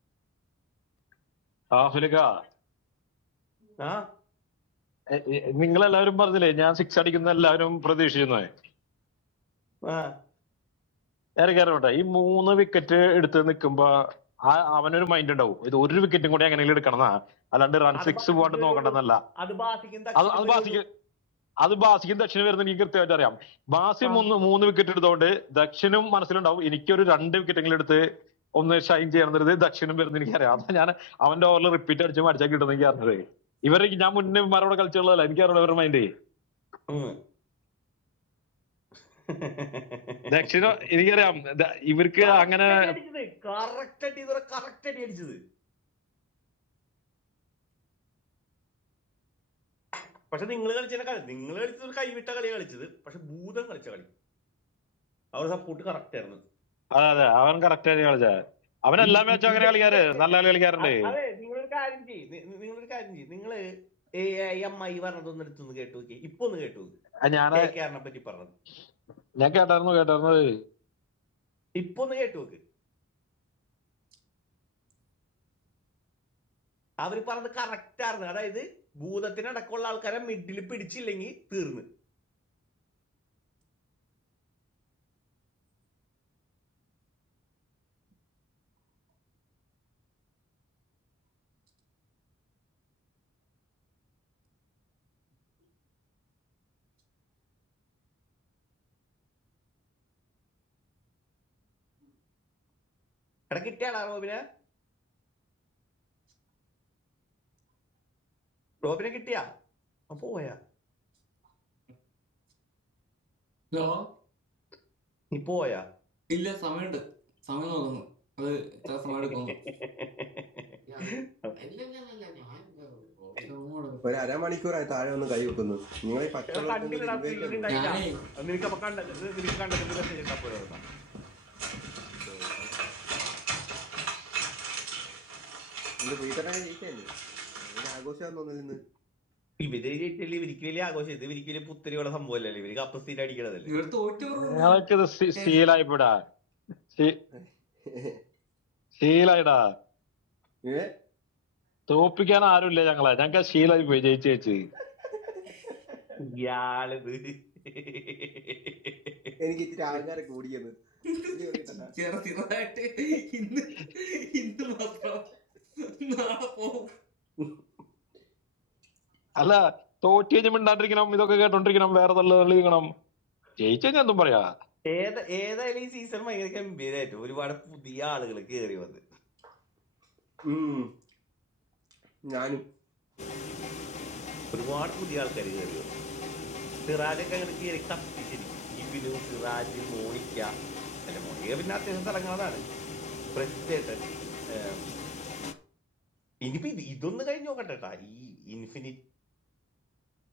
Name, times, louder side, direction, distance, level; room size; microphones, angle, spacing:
voice 1, 1.7-2.4 5.1-8.5 11.4-14.1 14.4-17.2 17.5-18.0 18.3-19.2 20.1-20.8 21.6-23.4 23.7-28.1 28.5-33.2 33.6-36.1 40.3-42.9 56.9-58.4 58.8-61.1 67.2-67.7 69.4-70.6 144.4-146.2 147.0-147.1 149.0-149.7 151.9-154.7 163.1-163.2 169.4-169.7 170.0-172.9 173.6-174.5, left 8 dB, 80° left, 0.4 m, -21 dB
voice 2, 9.8-10.2 17.9-19.0 19.4-20.8 24.0-24.2 36.9-37.2 38.9-40.3 42.2-45.4 49.9-54.0 55.3-56.4 59.0-60.2 60.8-63.8 64.1-66.9 67.5-68.5 71.7-72.6 77.0-81.9 103.5-104.5 108.8-109.5 110.1-110.6 115.3-115.9 119.0-119.1 120.0-120.6 121.0-121.5 126.5-128.0 128.4-130.8 139.6-143.7 156.2-157.4 157.7-158.9 174.8-179.0 184.5-185.9 186.9-190.5 191.1-192.6 193.3-194.1 194.5-194.9 196.4-199.0, left 1 dB, 10° left, 1.0 m, -34 dB
voice 3, 113.7-114.1 116.3-117.0 117.5-118.0 118.4-119.5 120.9-121.1 121.6-124.0 127.7-128.2 132.5-132.8 143.6-144.8 145.3-145.6 155.5-155.6 159.9-160.0 161.0-163.7 163.9-165.2 165.8-166.9, right 1 dB, 45° right, 2.8 m, -34 dB
voice 4, 124.0-128.0 132.3-132.5 136.0-137.1 137.6-138.8 147.3-147.4 147.9-148.2 150.6-150.9 154.7-156.2 159.4-160.7 161.3-161.9 164.8-165.1 167.4-167.5 168.1-168.2 179.4-179.6 180.4-180.9 182.2-182.6, right 1 dB, 20° right, 0.6 m, -34 dB
sound 1, 125.1-126.9 127.6-138.0, right 3 dB, 90° right, 2.9 m, -38 dB
sound 2, 183.2-195.5, left 3 dB, 35° left, 0.6 m, -39 dB
9.0 x 5.9 x 5.2 m
head